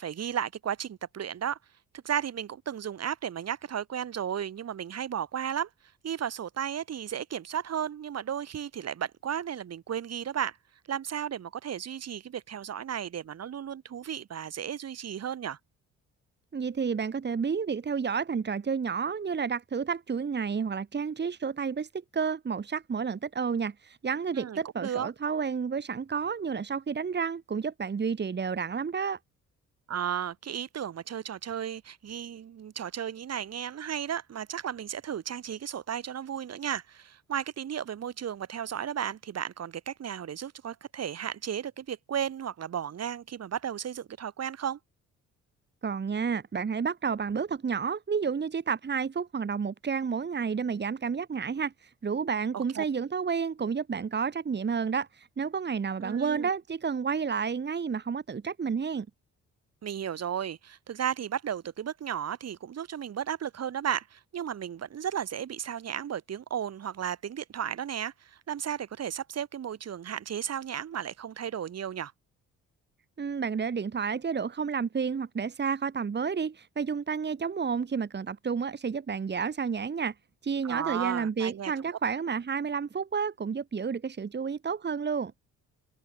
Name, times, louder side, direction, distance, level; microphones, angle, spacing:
voice 1, 0.0-1.6 2.0-5.7 6.0-10.6 10.9-15.6 24.4-25.1 29.9-44.8 52.5-52.8 56.0-56.5 59.8-72.1 80.6-82.0, right 9 dB, 55° right, 3.1 m, -34 dB
voice 2, 16.5-21.9 22.1-29.2 45.8-59.1 73.2-80.1 80.4-85.3, right 6 dB, 35° right, 2.2 m, -30 dB
cardioid pair, 90°, 30 cm